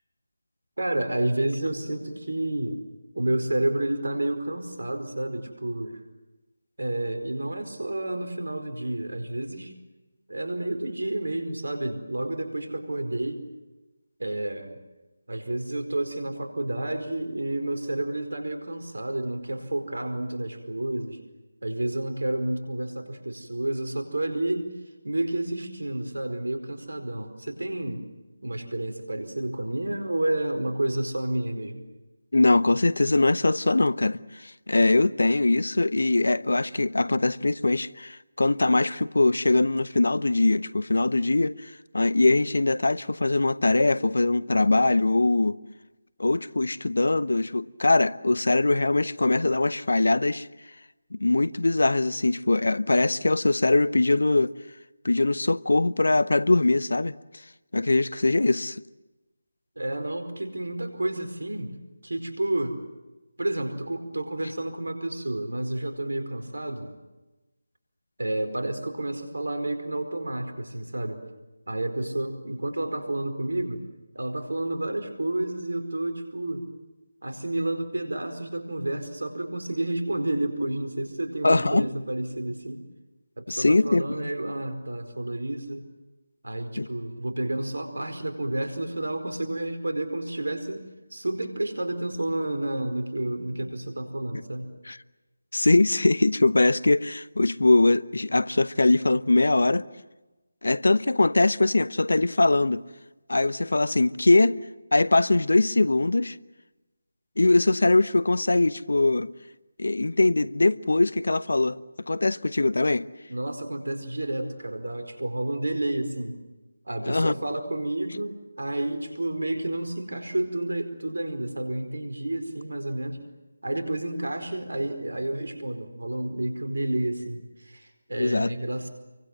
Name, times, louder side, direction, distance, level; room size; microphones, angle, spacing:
voice 1, 0.8-2.8 3.1-6.0 6.8-9.7 10.3-13.4 14.2-14.8 15.3-21.2 21.6-24.7 25.0-28.0 28.4-31.8 59.8-61.7 62.0-62.8 63.4-66.9 68.2-71.2 71.7-73.8 74.1-76.6 77.2-82.8 83.4-85.8 86.4-90.8 91.1-94.7 113.3-116.3 116.8-123.2 123.6-128.9, right 1 dB, 75° right, 4.7 m, -30 dB
voice 2, 32.3-45.6 46.2-50.5 51.1-54.5 55.0-57.1 57.7-58.8 81.4-81.9 83.5-84.3 86.8-86.9 94.9-95.0 95.5-99.9 100.6-102.8 103.3-104.6 104.9-106.4 107.4-109.3 109.8-111.8 112.1-113.1 117.0-117.4 128.2-128.5, left 2 dB, 70° left, 1.0 m, -22 dB
29.0 x 24.5 x 7.9 m
figure-of-eight pair, 160°, 0 cm